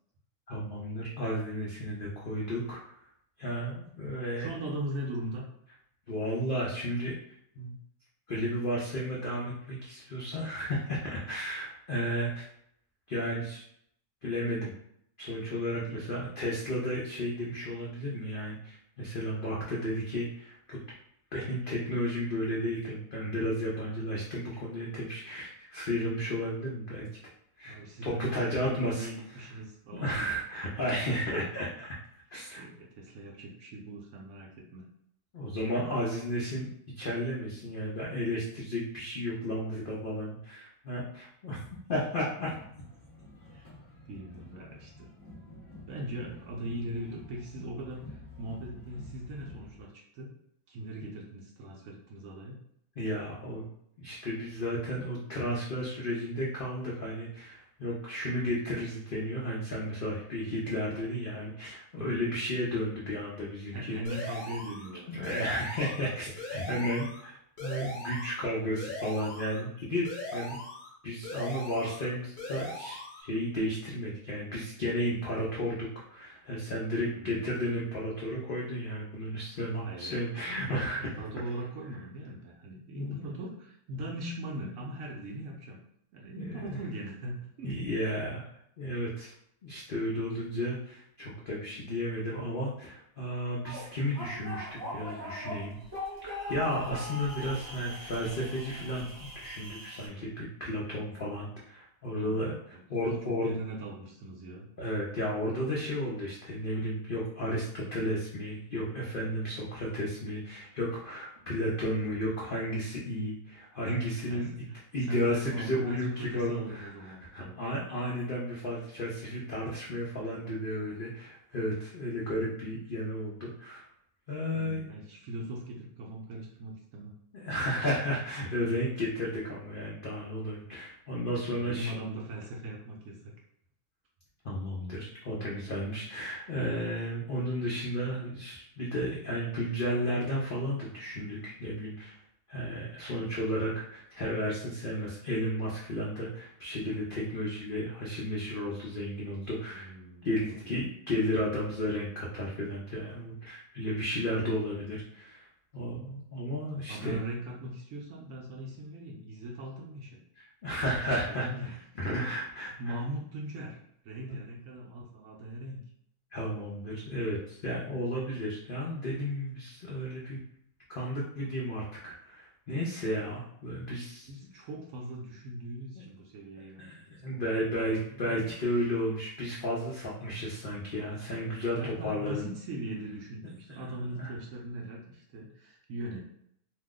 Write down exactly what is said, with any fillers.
Tamamdır. Azimesini de koyduk. Ya Şu ve anda adamız ne durumda? valla şimdi böyle bir varsayıma devam etmek istiyorsan eee, yani hiç bilemedim. Sonuç olarak mesela Tesla'da şey demiş olabilir mi? Yani mesela baktı dedi ki bu benim teknolojim böyle değildi. Ben biraz yabancılaştım bu konuya demiş. Sıyrılmış olabilir mi belki de. Abi siz Topu önce taca Tesla'yı atmasın. bulmaya gitmişsiniz falan. Ay. Neyse Tesla yapacak bir şey bulur sen merak etme. O zaman Aziz Nesin içerlemesin yani ben eleştirecek bir şey yok lan burada falan. Ha? Bilmiyorum ya işte. Bence adayı ileri gidiyor. Peki siz o kadar muhabbet ettiniz. Sizde ne sonuçlar çıktı? Kimleri getirdiniz, transfer ettiniz adaya? Ya o işte biz zaten o transfer sürecinde kaldık hani yok şunu getiririz deniyor. Hani sen mesela bir Hitler dedin ya hani öyle bir şeye döndü bir anda bizimki. Hemen kavgaya dönüyorlar. Hemen e, güç kavgası falan yani. Bir de hani biz ama varsayımızda şeyi değiştirmedik yani biz gene imparatorduk. Yani sen direkt getirdin imparatoru koydun yani bunun üstüne ne Hayır yapsın? ya. İmparator olarak koymadım yani ben. Hani imparator danışmanı ama her dediğini yapacağım. Yani imparator gene. Ya evet işte öyle olunca çok da bir şey diyemedim ama aa, biz kimi düşünmüştük biraz düşüneyim. Ya aslında biraz hani felsefeci falan düşündük sanki bir Platon falan. Orada da Abi or, siz çok or, derine dalmışsınız ya. evet ya orada da şey oldu işte ne bileyim yok Aristoteles mi yok efendim Sokrates mi yok Platon mu yok hangisi iyi Sen, hangisinin id- sen ideası bize Sokrates uyur ki Sokrates'i falan. aldın o zaman. A- aniden bir fa- felsefi tartışmaya falan dönüyor öyle. Evet öyle garip bir yanı oldu. Ee, Bilmiyorum ben hiç filozof getirip kafamı karıştırmak istemem. renk getirdik ama yani daha ne olabilir. Ondan Yani sonra benim ş- adamda felsefe yapmak yasak. tamamdır. O da güzelmiş. Ee, onun dışında ş- bir de yani güncellerden falan da düşündük. Ne bileyim ee, sonuç olarak seversin sevmez. Elon Musk falan da bir şekilde teknolojiyle haşır neşir oldu, zengin oldu. Hmm, Gelir, ge- doğru. gelir adamıza renk katar falan diye. Yani öyle bir şeyler de olabilir. O, ama işte Adaya renk katmak istiyorsan ben sana isim vereyim. İzzet Altınmeşe. Mahmut Tuncer. Renk renk adam al sana adaya renk. tamamdır. Evet. Yani olabilir. Yani dediğim gibi biz öyle bir kandık mı diyeyim artık. Neyse ya. Biz Siz çok fazla düşündüğünüz için bu seviyeye geldiniz. bel, bel, belki de Basit öyle olmuş. Biz fazla sapmışız sanki ya. Sen güzel ben daha toparladın. basit seviyede düşündüm. İşte adamın ihtiyaçları neler? İşte yönet.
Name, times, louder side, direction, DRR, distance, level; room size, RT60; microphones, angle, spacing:
voice 1, 0.5-3.0 3.4-4.5 6.1-7.1 7.6-7.7 8.3-12.5 13.1-13.6 14.2-14.7 15.2-20.8 21.3-27.1 27.6-27.8 28.0-29.1 29.4-29.5 29.9-31.9 32.3-32.6 35.3-36.7 37.0-41.6 41.9-42.6 53.0-53.7 54.0-64.4 65.1-70.6 71.0-81.0 83.0-83.4 86.4-86.8 87.6-88.4 88.8-89.3 89.6-95.8 96.5-103.5 104.8-114.5 114.9-123.9 124.3-124.9 127.3-131.9 134.4-142.2 142.5-149.9 150.2-155.5 155.7-157.2 160.4-161.5 162.0-163.0 164.3-164.4 166.3-170.4 170.9-174.3 176.8-182.5 183.7-183.8 184.2-184.3, equal, 75° left, -5 dB, 0.4 m, -33 dB
voice 2, 4.0-5.4 15.7-16.2 27.6-30.3 32.6-34.9 43.5-43.7 44.1-45.1 45.9-50.3 50.7-52.6 62.0-62.2 63.7-65.1 77.1-77.5 79.8-85.8 86.1-87.7 102.2-104.7 114.3-117.6 124.5-127.1 131.6-133.3 149.7-150.8 156.9-160.2 161.3-162.0 162.6-163.8 164.0-165.8 174.3-177.7 178.1-178.5 180.0-180.1 181.8-186.2, right 1 dB, 65° right, -1 dB, 0.8 m, -40 dB
sound 1, 42.4-49.8, left 2 dB, 25° left, 0.7 m, -49 dB
sound 2, 64.0-64.9 65.2-66.1 66.4-67.2 67.6-68.4 68.8-69.6 70.0-70.9 71.2-72.1 72.4-73.2, left 2 dB, 55° left, 1.2 m, -40 dB
sound 3, 93.6-100.1, left 1 dB, 20° right, 0.6 m, -41 dB
2.8 x 2.0 x 3.5 m, 0.71 s
omnidirectional pair, 1.7 m